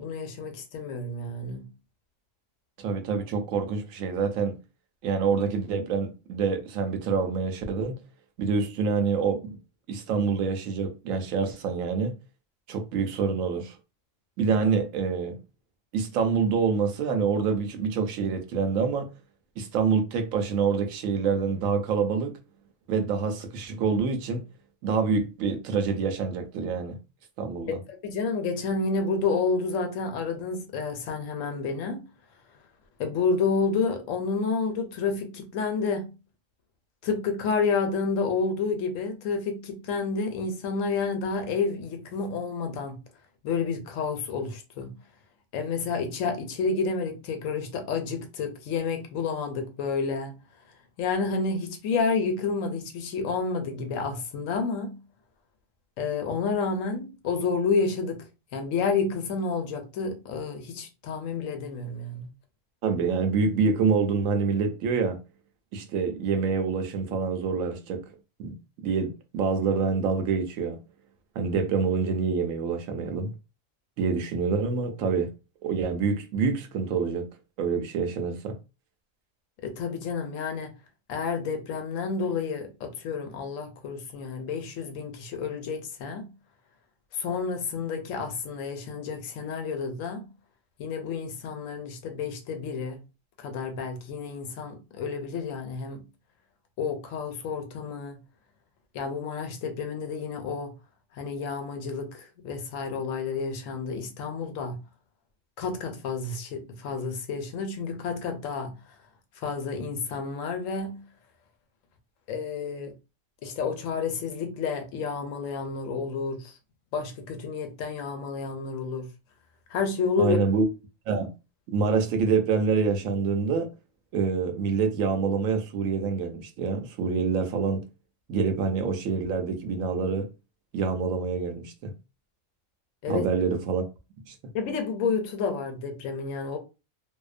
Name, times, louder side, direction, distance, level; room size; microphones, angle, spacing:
voice 1, 0.0-1.7 27.7-32.1 33.0-36.1 37.0-43.0 43.4-45.0 45.5-50.4 51.0-55.0 56.0-58.2 58.5-62.3 79.6-80.7 81.1-86.3 87.1-90.3 90.8-93.0 93.4-96.0 96.8-98.2 98.9-100.7 101.1-104.8 105.6-108.8 109.4-111.0 112.3-112.9 113.4-116.5 116.9-119.1 119.7-120.4 133.0-133.3 134.5-136.6, left 4 dB, 80° left, 1.0 m, -30 dB
voice 2, 2.8-4.6 5.0-8.0 8.4-9.6 9.9-12.2 12.7-13.8 14.4-15.4 15.9-19.1 19.6-22.4 22.9-24.4 24.8-27.0 27.4-27.8 62.8-65.2 65.7-68.0 68.4-68.6 68.8-70.8 71.4-73.3 74.0-75.3 75.6-77.3 77.6-78.6 120.2-120.7 121.1-121.3 121.7-123.7 124.1-127.8 128.3-130.3 130.7-131.9 133.1-133.9 134.3-134.4, right 5 dB, 90° right, 1.0 m, -26 dB
2.7 x 2.1 x 2.4 m
omnidirectional pair, 1.4 m